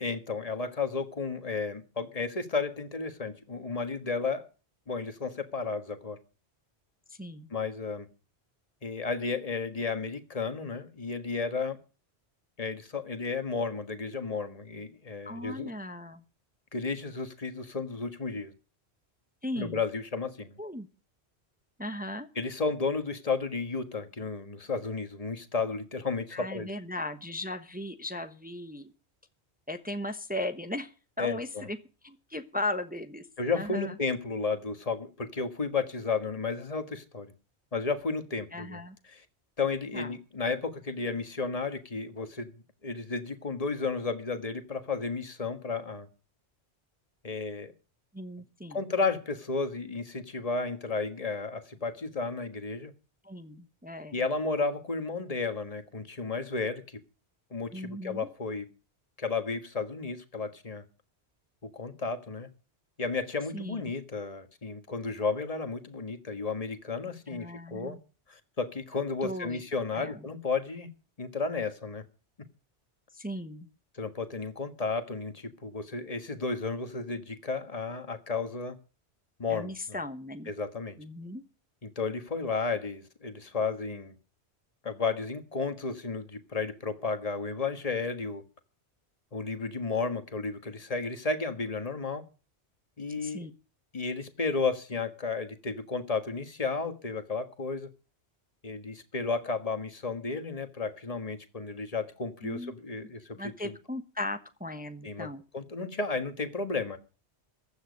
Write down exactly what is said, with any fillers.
É, então, ela casou com, eh, o essa história é até interessante. O o marido dela bom, eles são separados agora. Sim. Mas, hã, eh, ali é ele é americano, né, e ele era eh, ele só ele é mórmon, da igreja mórmon e, eh, Jesus Olha. Igreja Jesus Cristo dos Santos dos Últimos Dias. No Sim. Brasil chama assim. Hum. Aham. Eles são dono do estado de Utah, aqui no nos Estados Unidos, um estado literalmente só Ah, é para eles. verdade, já vi já vi eh, tem uma série, né, é É, um então. streaming que fala deles. Eu já fui no Aham. templo lá do só porque eu fui batizado, mas essa é outra história. Mas já fui no templo já. Aham. Então ele Tá. ele na época que ele é missionário, que você eles dedicam dois anos da vida dele para fazer missão para a eh, Sim, sim. encontrar pessoas e incentivar a entrar em a a se batizar na igreja. Sim, E é. ela morava com o irmão dela, né, com o tio mais velho, que o motivo que ela Uhum. foi que ela veio para os Estados Unidos, porque ela tinha o contato, né. E a minha tia é muito Sim. bonita, assim, quando jovem ela era muito bonita e o americano, assim, Ah. ficou só que quando você é Doido, missionário, é. você não pode entrar nessa, né. Sim. Você não pode ter nenhum contato, nenhum tipo você esses dois anos você dedica à à causa É a mórmon, né. missão, né. Exatamente. Uhum. Então ele foi lá, eles eles fazem, hã, vários encontros, assim, no de pra ele propagar o evangelho, o livro de Mórmon, que é o livro que ele segue, eles seguem a bíblia normal, e Sim. e ele esperou, assim, a ca ele teve o contato inicial, teve aquela coisa, ele esperou acabar a missão dele, né, pra finalmente quando ele já cumpriu o seu Hum. e esse Manteve objetivo contato com ela, então. Não tinha aí não tem problema.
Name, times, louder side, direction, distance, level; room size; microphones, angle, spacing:
voice 1, 0.0-4.5 4.9-6.2 7.5-8.1 8.8-11.8 12.6-15.7 16.7-18.5 19.6-20.5 22.3-26.7 31.2-31.7 33.4-37.3 37.7-38.8 39.1-39.2 39.6-42.5 42.8-46.1 47.2-47.7 48.7-52.9 54.1-57.0 57.5-58.7 59.2-60.8 61.6-62.5 63.0-68.0 68.3-70.9 71.2-72.0 73.9-78.8 79.4-80.0 80.5-81.0 81.8-84.1 84.8-88.4 89.3-92.2 93.0-93.5 93.9-97.9 98.6-103.4 103.6-103.7 105.0-105.3 105.5-107.0, left 4 dB, 35° left, 1.6 m, -33 dB
voice 2, 7.1-7.5 15.2-16.2 19.4-19.8 20.6-20.9 21.8-22.3 26.3-28.9 29.7-30.9 31.2-31.8 32.0-33.3 33.5-34.0 38.5-39.0 39.9-40.2 48.1-48.8 53.2-54.2 57.7-58.3 63.5-63.9 67.3-68.0 69.2-69.6 69.9-70.2 73.1-73.7 79.5-80.5 81.0-81.4 93.2-93.5 102.4-102.7 103.4-105.4, left 1 dB, 10° right, 1.0 m, -37 dB
15.5 x 10.5 x 5.2 m
omnidirectional pair, 1.1 m